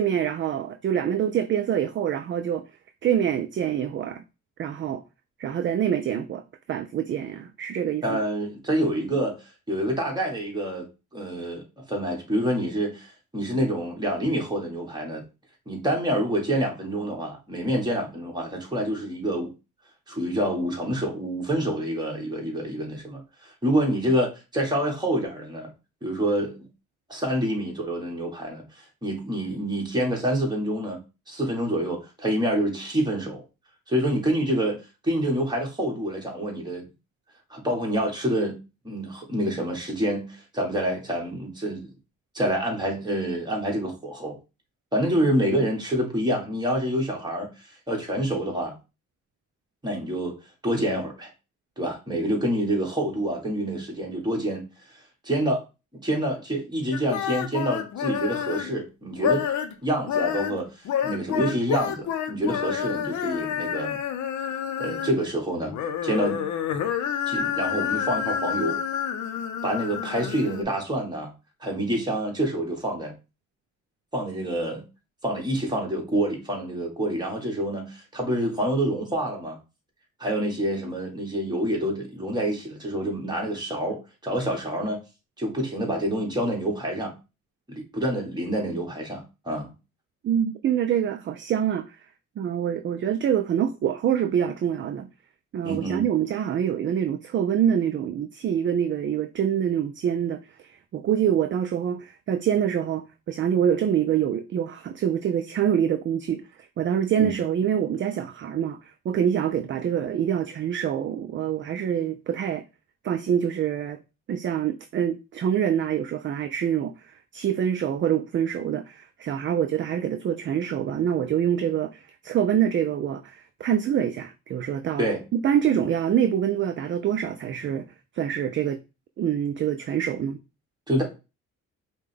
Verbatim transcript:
面，然后就两边都见变色以后，然后就这面煎一会儿，然后然后在那边煎一会儿，反复煎呀，是这个意思吗？呃，它有一个有一个大概的一个呃分排，比如说你是你是那种两厘米厚的牛排呢，你单面如果煎两分钟的话，每面煎两分钟的话，它出来就是一个属于叫五成熟、五分熟的一个一个一个一个那什么。如果你这个再稍微厚一点儿的呢，比如说三厘米左右的牛排呢，你你你煎个三四分钟呢，四分钟左右，它一面就是七分熟。所以说你根据这个根据这个牛排的厚度来掌握你的，包括你要吃的嗯那个什么时间，咱们再来咱们这再来安排呃安排这个火候。反正就是每个人吃的不一样，你要是有小孩儿要全熟的话，那你就多煎一会儿呗，对吧？每个就根据这个厚度啊，根据那个时间就多煎，煎到煎到煎一直这样煎，煎到自己觉得合适，你觉得样子啊，包括那个什么，尤其是样子，你觉得合适，你就可以那个呃这个时候呢，煎到煎，然后我们就放一块黄油，把那个拍碎的那个大蒜呐、还有迷迭香啊，这时候就放在放在这个放在一起放在这个锅里，放在这个锅里，然后这时候呢，它不是黄油都融化了吗？还有那些什么那些油也都融在一起了，这时候就拿那个勺，找个小勺呢，就不停的把这东西浇在牛排上，淋不断的淋在那个牛排上啊。嗯，听着这个好香啊。嗯、我我觉得这个可能火候是比较重要的。嗯、我想起嗯哼。我们家好像有一个那种测温的那种仪器，一个那个一个针的那种尖的。我估计我到时候要煎的时候，我想起我有这么一个有有这个这个强有力的工具。我当时煎的时嗯候，因为我们家小孩儿嘛，我肯定想要给把这个一定要全熟，我我还是不太放心，就是像嗯成人呐、有时候很爱吃那种七分熟或者五分熟的，小孩儿我觉得还是给他做全熟吧。那我就用这个测温的这个我探测一下，比如说到对，一般这种要内部温度要达到多少才是算是这个嗯这个全熟呢？就在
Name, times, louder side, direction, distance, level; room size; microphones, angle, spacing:
voice 1, 0.0-2.6 3.0-4.2 4.6-5.0 5.4-6.4 6.7-8.2 90.2-92.0 92.4-95.1 95.5-112.6 113.0-114.0 114.3-125.0 125.3-127.8 128.2-128.8 129.2-130.4, right 9 dB, 40° right, 0.4 m, -25 dB
voice 2, 8.0-10.9 11.1-15.2 15.7-19.5 20.1-25.7 26.0-26.7 27.1-31.0 31.3-33.4 33.9-36.8 37.5-38.6 38.8-41.9 42.3-44.3 44.9-47.5 47.9-48.7 49.8-50.4 50.6-51.3 51.8-54.7 55.2-55.6 56.0-59.4 59.8-64.0 64.8-65.7 66.0-66.4 67.3-68.8 69.6-71.3 71.6-73.1 74.1-74.8 75.2-79.6 80.2-85.0 85.4-87.1 87.7-89.7 95.6-96.0 107.2-107.3 125.0-125.2 130.9-131.0, right 1 dB, 15° right, 1.6 m, -27 dB
sound 1, 56.9-58.7 59.1-59.7 60.0-65.2 65.6-70.6, left 8 dB, 70° left, 0.6 m, -29 dB
5.1 x 2.3 x 3.4 m
cardioid pair, 90°, 30 cm